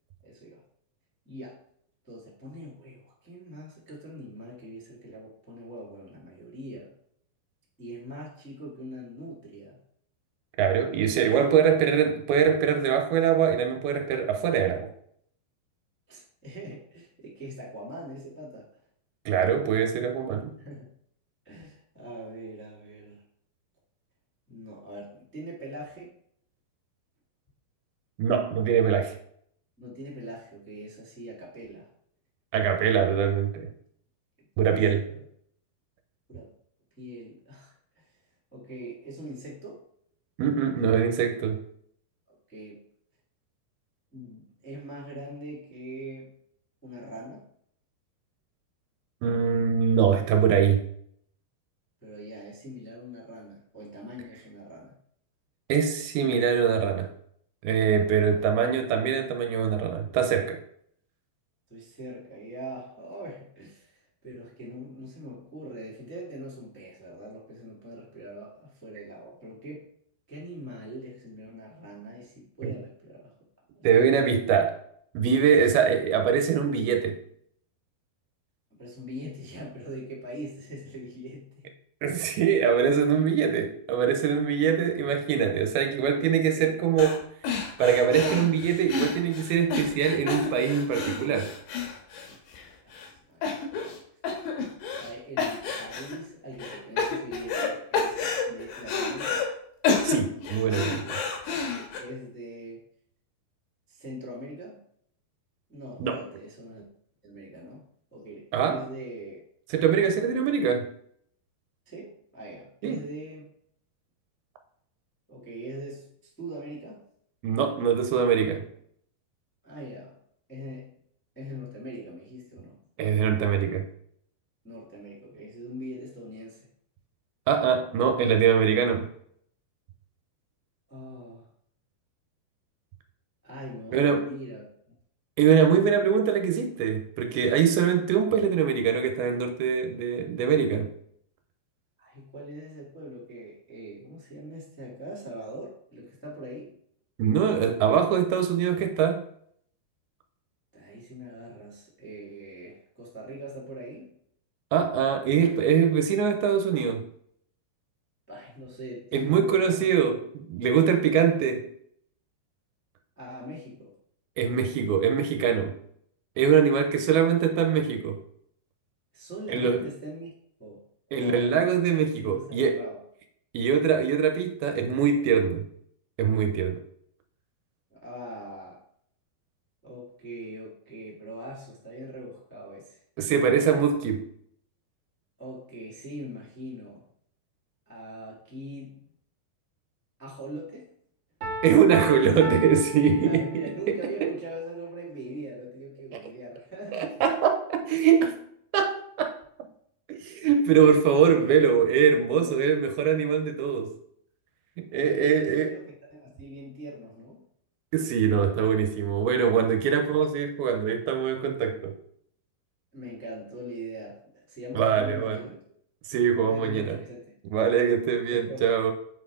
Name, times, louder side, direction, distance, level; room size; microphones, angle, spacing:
voice 1, 0.2-0.6 1.2-1.6 2.0-6.9 7.8-9.8 10.9-11.3 16.1-18.7 20.6-20.9 21.4-23.2 24.5-26.1 29.8-31.9 32.8-33.2 34.6-35.2 36.3-36.5 37.0-38.0 38.5-39.8 42.3-42.8 44.1-46.3 46.8-47.5 52.0-55.0 58.1-58.6 61.7-69.8 70.3-73.3 73.7-74.3 75.8-76.1 78.8-81.8 86.1-87.1 92.8-94.0 94.6-99.5 101.5-102.8 103.9-104.8 105.7-106.9 107.2-109.4 110.0-110.7 111.8-113.5 115.3-116.1 116.4-117.1 119.6-120.2 120.5-121.0 121.3-122.7 124.6-126.7 130.9-131.5 133.4-134.9 142.0-146.7 150.7-154.2 158.3-159.9 163.2-163.9 166.8-167.2 169.1-170.3 170.6-170.9 171.2-171.5 171.8-173.0 177.9-178.8 179.8-183.0 183.5-183.8 185.4-187.1 187.9-189.1 190.2-190.9 193.0-197.1 200.5-201.8 202.1-202.6 205.0-207.4 212.9-215.6 216.5-217.3 218.3-218.7, right 1 dB, 5° left, 0.8 m, -42 dB
voice 2, 10.6-14.9 19.3-20.6 28.2-29.1 32.5-33.7 34.6-35.1 40.4-41.6 49.2-50.9 55.7-57.1 57.6-60.6 72.6-72.7 73.8-74.8 75.1-77.2 82.0-87.2 87.8-91.6 100.0-101.2 106.0-106.3 108.5-108.8 109.7-110.9 112.8-113.0 117.4-118.7 123.0-123.9 127.5-129.1 133.9-134.3 135.4-140.9 147.2-149.2 154.7-157.1 159.1-161.7 164.4-165.8 166.4-168.2 169.5-169.8 171.1-172.8 173.5-175.6 176.2-176.8 183.2-184.2 191.6-193.5 194.2-194.3 196.9-198.4 198.7-199.3 200.1-204.0 204.8-205.7 207.9-212.0 214.7-215.5 216.1-217.0 217.5-218.9, right 7 dB, 80° right, 2.5 m, -23 dB
sound 1, 87.0-87.2 87.4-92.6 92.9-93.1 93.4-94.0 94.2-95.1 95.4-96.2 96.6-97.7 97.9-99.5 99.8-102.0, left 5 dB, 90° left, 3.4 m, -30 dB
Piano, 191.4-194.0, right 1 dB, 65° right, 1.2 m, -36 dB
8.1 x 4.0 x 4.8 m
omnidirectional pair, 4.6 m